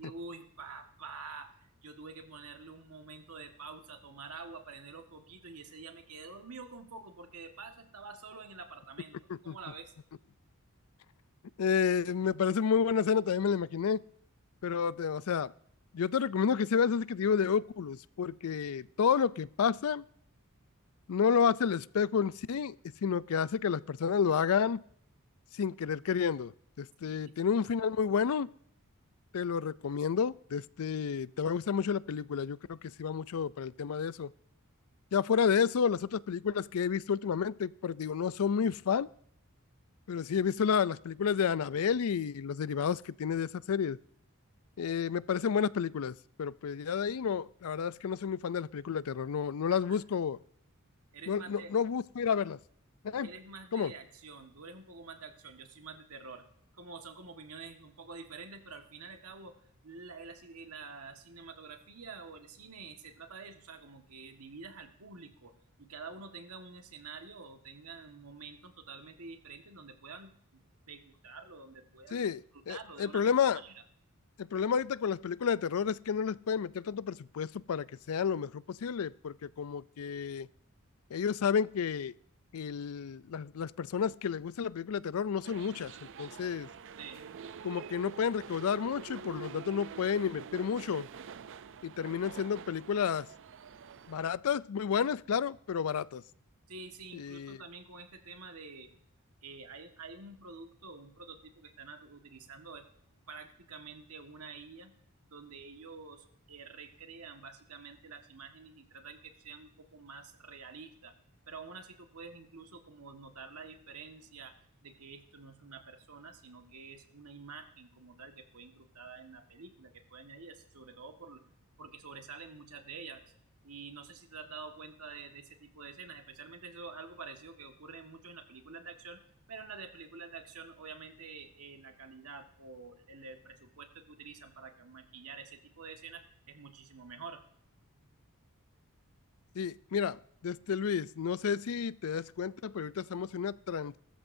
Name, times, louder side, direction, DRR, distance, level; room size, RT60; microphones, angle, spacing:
voice 1, 0.0-9.2 9.4-9.9 27.0-27.3 49.7-50.0 51.1-51.7 53.2-56.5 56.7-65.5 65.8-70.6 70.9-73.8 87.0-87.2 96.7-98.9 99.4-102.9 103.3-104.9 105.3-111.1 111.5-114.6 114.8-121.4 121.8-123.2 123.6-129.2 129.5-137.4, right 4 dB, 85° right, 5 dB, 1.6 m, -48 dB
voice 2, 11.6-14.0 14.6-15.5 15.9-20.0 21.1-22.7 23.0-24.8 25.6-26.5 26.8-28.5 29.3-34.3 35.1-39.1 40.1-44.0 44.8-50.4 51.3-52.6 53.0-53.3 53.7-53.9 72.1-72.4 72.7-73.6 74.4-80.5 81.1-82.1 82.5-85.9 86.2-86.7 87.6-91.1 91.8-93.3 94.1-96.2 97.1-97.6 139.6-143.9, left 7 dB, 75° left, 19 dB, 0.4 m, -30 dB
sound 1, 85.4-94.3, right 6 dB, 60° right, 0.5 m, -47 dB
21.5 x 13.5 x 2.7 m, 0.67 s
head